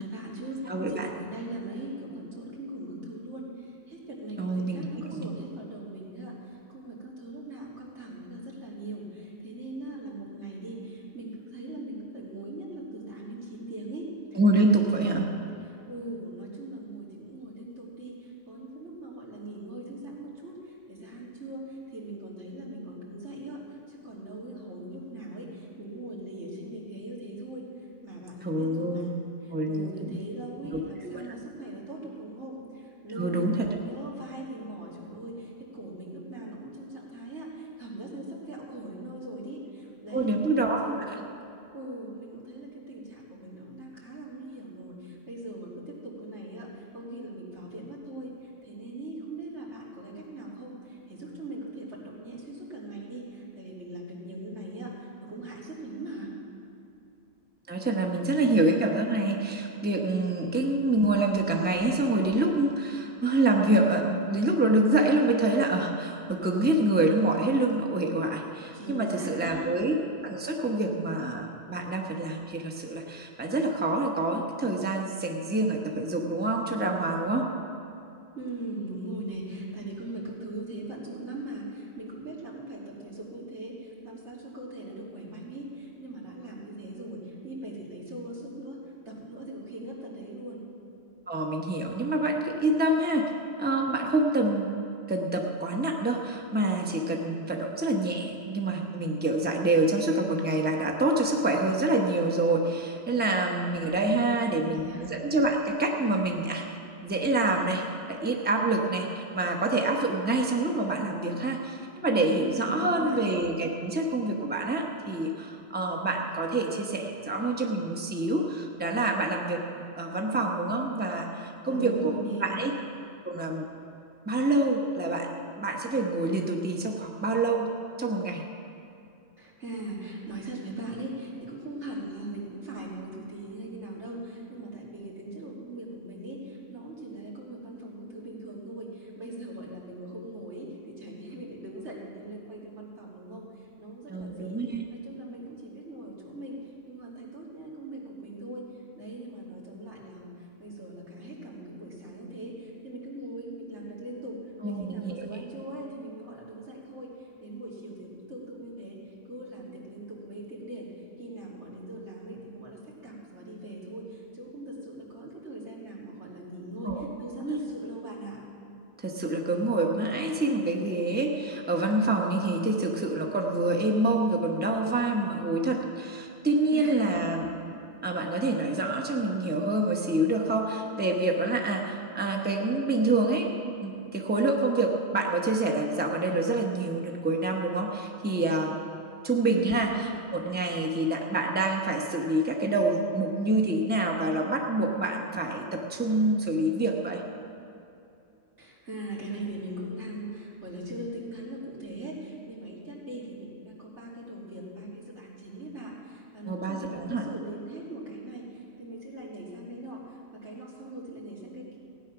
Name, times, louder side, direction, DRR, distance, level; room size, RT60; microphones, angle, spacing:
voice 1, 0.0-15.3 15.6-27.7 28.0-29.2 29.4-41.1 41.7-56.3 68.7-69.7 78.3-88.8 89.1-90.7 104.2-105.1 112.3-113.2 121.7-122.5 129.4-144.6 144.9-146.6 146.9-148.7 149.0-154.4 154.6-159.0 159.3-168.4 176.7-177.2 189.4-189.9 198.6-211.8, right 1 dB, 85° right, -5 dB, 3.1 m, -40 dB
voice 2, 0.7-1.1 4.4-4.8 5.1-5.2 14.3-15.3 28.4-29.1 29.5-30.2 31.0-31.2 33.2-33.7 40.1-41.2 57.7-70.0 70.2-77.5 91.3-93.3 93.6-94.7 95.1-106.6 107.0-122.1 122.4-122.7 123.2-123.7 124.3-125.3 125.6-127.7 128.0-128.4 144.1-144.8 154.6-155.3 166.8-167.1 167.4-167.6 169.0-177.5 178.0-188.8 189.2-197.2 206.5-207.3, right 2 dB, 10° right, 1 dB, 1.0 m, -27 dB
16.0 x 9.4 x 6.0 m, 2.7 s
omnidirectional pair, 1.1 m